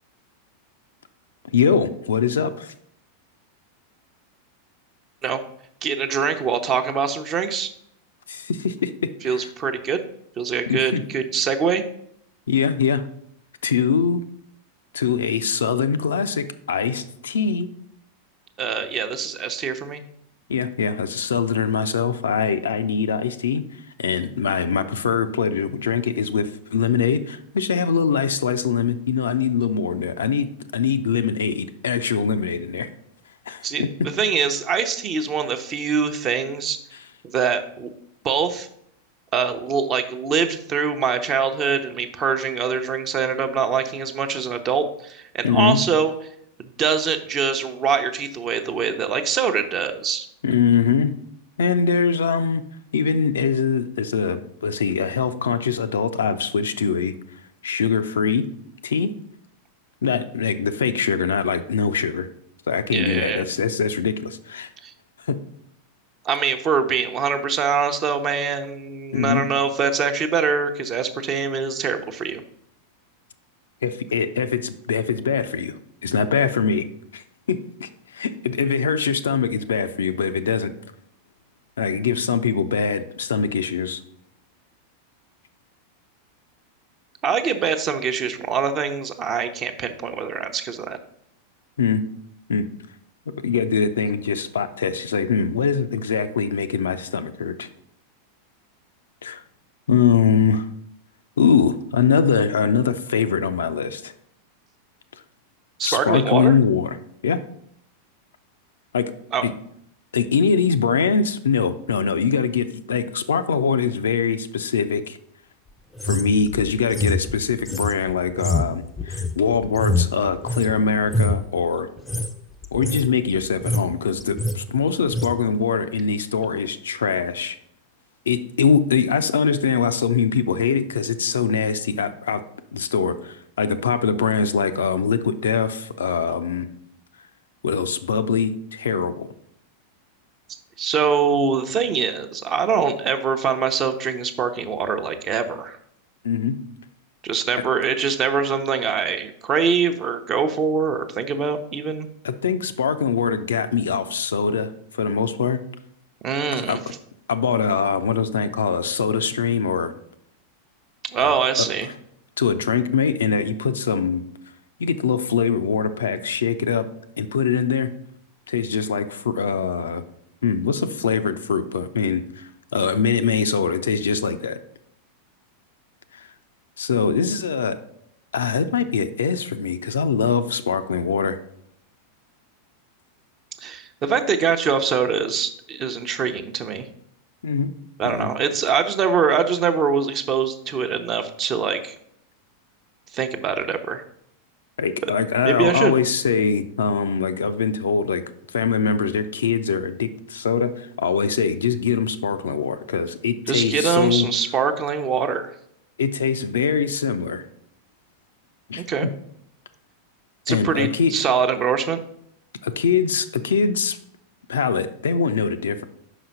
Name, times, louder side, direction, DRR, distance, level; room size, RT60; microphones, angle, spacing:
voice 1, 1.5-2.7 8.3-8.9 9.2-9.5 10.7-11.0 12.5-13.0 13.6-14.2 14.9-17.7 20.5-23.6 24.0-32.9 33.5-34.1 45.4-45.8 50.4-51.1 51.6-52.6 52.9-57.1 57.6-58.5 58.8-59.1 60.0-62.3 62.7-64.7 65.3-65.4 69.1-69.4 73.8-75.8 76.0-76.9 77.1-77.2 77.5-80.7 81.8-84.0 91.8-92.0 92.5-92.7 93.3-97.7 99.2-99.4 99.9-100.7 101.4-104.1 105.8-107.0 107.2-107.4 108.9-109.1 109.4-109.5 110.1-115.2 116.0-121.9 122.7-127.6 128.3-132.4 132.7-136.7 137.6-139.3 146.2-146.6 152.2-155.6 156.5-156.8 157.3-159.9 161.2-161.3 161.6-161.7 162.4-164.2 164.8-166.9 167.2-167.9 168.5-170.0 170.4-174.6 176.8-177.8 178.3-181.4 187.4-187.7 188.0-188.3 194.8-198.2 198.5-204.3 206.0-207.4 208.7-209.1 210.5-211.1 212.6-214.0 214.5-215.8, left 6 dB, 65° left, 11 dB, 0.4 m, -22 dB
voice 2, 5.8-7.7 9.2-10.0 10.4-11.8 18.6-20.0 33.6-33.8 34.2-36.8 37.3-37.9 38.2-38.7 39.3-46.1 46.6-50.3 62.9-63.4 64.8-64.9 66.2-72.4 87.2-91.0 105.8-106.6 109.3-109.4 140.8-145.8 147.2-152.1 156.2-156.8 161.1-161.9 183.6-186.9 188.0-191.9 193.1-194.0 195.4-195.9 203.5-205.5 208.7-209.1 210.5-212.0, right 6 dB, 30° right, 8 dB, 0.7 m, -23 dB
sound 1, 116.0-120.7 121.0-121.5 122.0-122.3 122.6-123.1 123.4-123.9 124.2-124.6 125.1-125.3, left 2 dB, 5° left, 0.5 m, -25 dB
5.6 x 5.0 x 5.5 m, 0.70 s
figure-of-eight pair, 90°, 0 cm